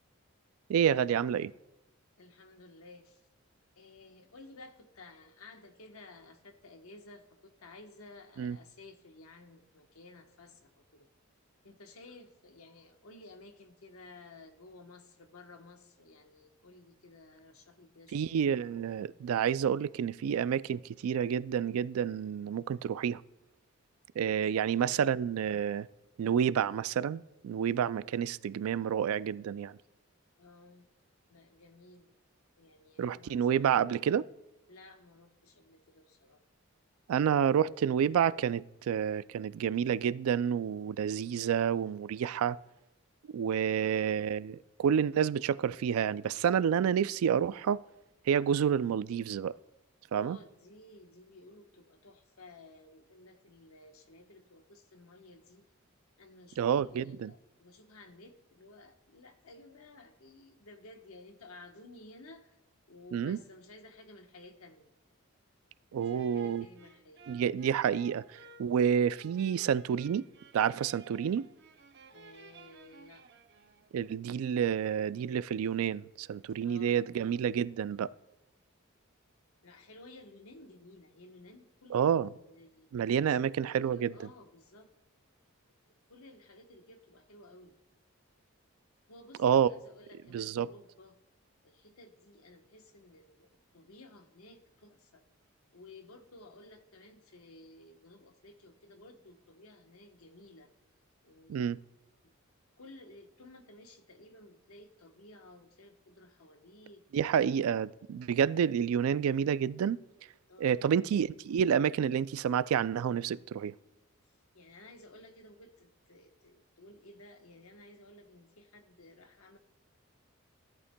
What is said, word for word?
ايه يا غالية عاملة ايه؟ الحمد لله. إيه، قولي بقى. كنت قاعدة كده، أخدت أجازة فكنت عايزة مم. أسافر يعني في مكان أتفسح وكده. أنت شايف يعني، قولي أماكن كده جوه مصر بره مصر، يعني قولي كده رشح لي كده شوية. في ده عايز اقولك ان في اماكن كتيرة جدا جدا ممكن تروحيها. آه، يعني زي مثلا آه، نويبع مثلا. نويبع مكان استجمام رائع جدا يعني. آه لا جميل. يعني روحتي هما نويبع قبل كده؟ لا، ما روحتش قبل كده بصراحة. انا روحت نويبع، كانت آه، كانت جميلة جدا ولذيذة ومريحة، وكل الناس بتشكر فيها يعني. بس انا اللي انا نفسي اروحها هي جزر المالديفز بقى. فاهمة؟ اه، دي دي بيقولوا بتبقى تحفة. بيقول لك الشاليهات اللي بتبقى في وسط المية دي، انا بشوفها اه كده، جدا. بشوفها على النت اللي هو لا يا جماعة، في ده بجد يعني انتوا قعدوني هنا امم. وبس، مش عايزة حاجة من حياة تانية. مش عايزة حاجة اوه. تاني من الحياة. دي دي حقيقة. وفي سانتوريني، انت عارفة سانتوريني؟ إيه لا. ال- دي اللي دي اللي في اليونان. سانتوريني اه ديت جميلة جدا بقى. لا، حلوة. هي اليونان جميلة، هي اليونان كل اه، ال- مليانة السياحة أماكن حلوة بتاعتها جدا. اه بالظبط. كل الحاجات اللي فيها بتبقى حلوة قوي. هو بص، انا اه، عايزه اقول لك كمان بالظبط. اوروبا، الحتت دي انا بحس ان الطبيعه هناك تحفه. وبرضو اقول لك كمان في جنوب افريقيا وكده، برضو الطبيعه هناك جميله. امم. وكل طول ما انت ماشي تقريبا بتلاقي الطبيعه وتلاقي الخضره حواليك دي و... حقيقة بجد، اليونان جميلة جدا. آه، اه طب انتي انتي ايه الأماكن اللي انتي سمعتي عنها ونفسك تروحيها؟ يعني انا عايزه اقول لك كده، ممكن ت- ت- ت- تقول ايه ده. يعني انا عايزه اقول لك ان في حد راح عمل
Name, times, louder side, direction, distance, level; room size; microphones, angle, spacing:
voice 1, 0.7-1.5 8.4-8.6 18.1-23.2 24.2-25.9 26.2-29.7 33.0-34.3 37.1-42.6 43.3-47.8 48.3-49.5 50.1-50.4 56.6-57.3 63.1-63.4 65.9-66.6 67.3-68.2 68.6-70.3 70.5-71.5 73.9-78.1 81.9-82.3 82.9-84.1 89.4-89.7 90.3-90.7 101.5-101.8 107.1-110.0 110.6-113.7, right 8 dB, 80° right, 0.3 m, -29 dB
voice 2, 2.2-3.2 3.8-11.1 11.6-18.5 24.5-25.0 30.4-30.9 31.3-32.1 32.6-33.8 34.7-36.4 43.7-44.3 50.2-55.7 56.2-62.6 62.9-64.9 65.9-67.2 72.1-73.2 76.6-77.2 79.6-84.9 86.1-87.8 89.1-91.2 91.6-95.2 95.7-100.7 101.2-101.6 102.2-102.3 102.8-107.4 110.5-110.9 114.5-119.6, left 2 dB, 80° left, 1.1 m, -55 dB
sound 1, 66.0-74.0, right 4 dB, 50° right, 0.7 m, -55 dB
16.5 x 11.0 x 2.2 m
head